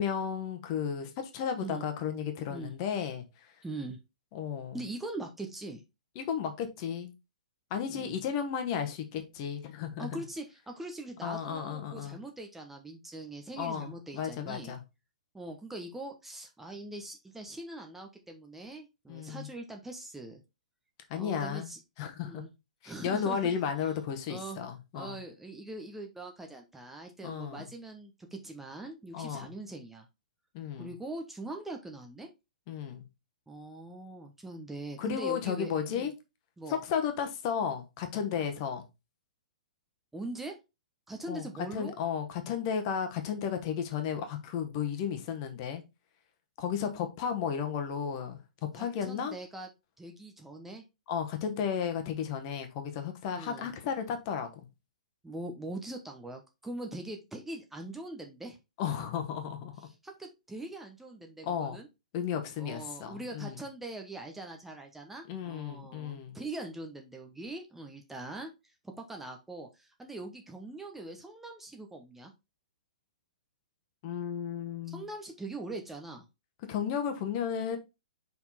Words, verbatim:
명 그 사주 음. 찾아보다가 그런 얘기 음. 들었는데 음. 근데 어. 이건 맞겠지? 이건 맞겠지. 아니지 음. 이재명만이 알 수 있겠지. 아 그렇지. 아 그렇지, 그렇지. 나도 그거 어어어어어. 잘못돼 있잖아. 민증에 생일이 어 잘못돼 맞아, 있잖니. 맞아. 어 그러니까 이거 아 근데 시 일단 시는 안 나왔기 때문에 어 음. 사주 일단 패스. 어 그다음에 아니야. 지 음. 연, 월, 일만으로도 볼 수 어. 있어. 어 어. 이거 이거 명확하지 않다. 하여튼 뭐 어. 맞으면 좋겠지만 육십사 어. 년생이야. 음. 그리고 중앙대학교 나왔네? 음. 어 중앙대. 근데 그리고 여기 저기 왜 음 뭐지? 뭐. 석사도 땄어. 가천대에서. 언제? 가천대에서 어 가천 뭘로? 어 가천대가 가천대가 되기 전에 아 그 뭐 이름이 있었는데. 거기서 법학 뭐 이런 걸로 법학이었나? 가천대가 되기 전에? 어 가천대가 되기 전에 거기서 석사 학 어. 학사를 땄더라고. 뭐 뭐 어디서 딴 거야? 그러면 되게 되게 안 좋은 덴데? 학교 되게 안 좋은 덴데 어 그거는? 의미 어 없음이었어. 우리가 음. 가천대 여기 알잖아. 잘 알잖아? 음 어 음. 되게 안 좋은 덴데 여기. 어 일단 법학과 나왔고. 아 근데 여기 경력에 왜 성남시 그거 없냐? 음. 성남시 되게 오래 했잖아. 그 경력을 보면은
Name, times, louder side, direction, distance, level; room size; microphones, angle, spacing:
voice 1, 0.0-3.2 4.3-4.8 6.1-7.1 7.7-10.1 11.2-12.2 13.6-14.8 19.1-19.5 21.1-21.7 22.0-22.4 22.8-25.2 27.2-27.7 29.1-29.5 30.5-30.9 32.7-33.0 35.0-36.1 36.7-38.8 41.3-41.4 41.7-45.8 46.6-48.4 48.7-49.4 51.1-54.7 58.8-59.7 61.4-61.8 62.1-63.6 65.3-66.4 74.0-75.1 76.7-77.8, left 7 dB, 35° left, 1.3 m, -33 dB
voice 2, 3.6-4.0 4.7-5.8 7.9-8.2 10.0-14.8 15.3-20.4 21.1-21.8 22.2-22.5 22.8-23.6 24.3-24.6 24.9-30.1 30.8-32.3 33.5-36.1 36.6-36.8 40.1-40.5 41.1-41.9 48.7-49.7 50.0-50.8 53.3-53.7 55.2-58.6 59.8-61.9 62.6-72.3 74.9-76.3, right 2 dB, 5° right, 1.0 m, -42 dB
5.5 x 4.6 x 4.2 m
figure-of-eight pair, 115°, 4 cm